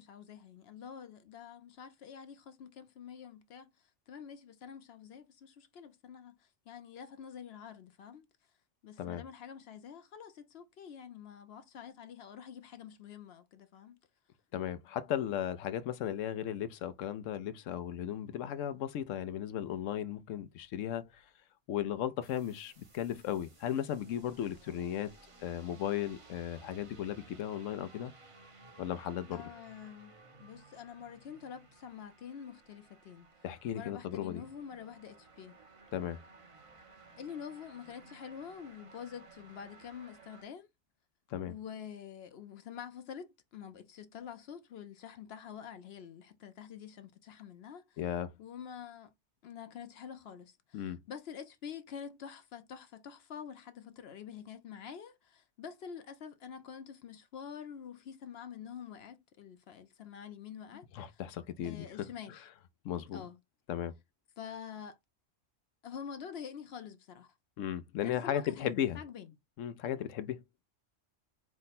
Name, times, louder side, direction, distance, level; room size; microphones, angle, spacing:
voice 1, 0.0-3.7 4.1-8.3 8.8-14.0 29.3-30.1 30.4-33.3 33.7-35.6 37.2-40.7 41.4-48.0 48.4-49.1 49.4-61.2 61.6-62.5 63.1-63.4 64.4-65.0 65.8-67.3 68.0-69.3, left 8 dB, 65° left, 0.8 m, -47 dB
voice 2, 14.5-21.2 21.7-25.1 25.4-28.1 28.8-29.4 33.4-34.4 35.9-36.2 41.3-41.5 48.0-48.3 50.7-51.0 60.9-62.4 62.8-63.3 63.7-63.9 67.6-69.0 69.6-70.4, left 10 dB, 90° left, 1.0 m, -36 dB
sound 1, 22.2-40.4, right 3 dB, 35° right, 0.6 m, -58 dB
4.7 x 2.1 x 4.1 m
omnidirectional pair, 1.3 m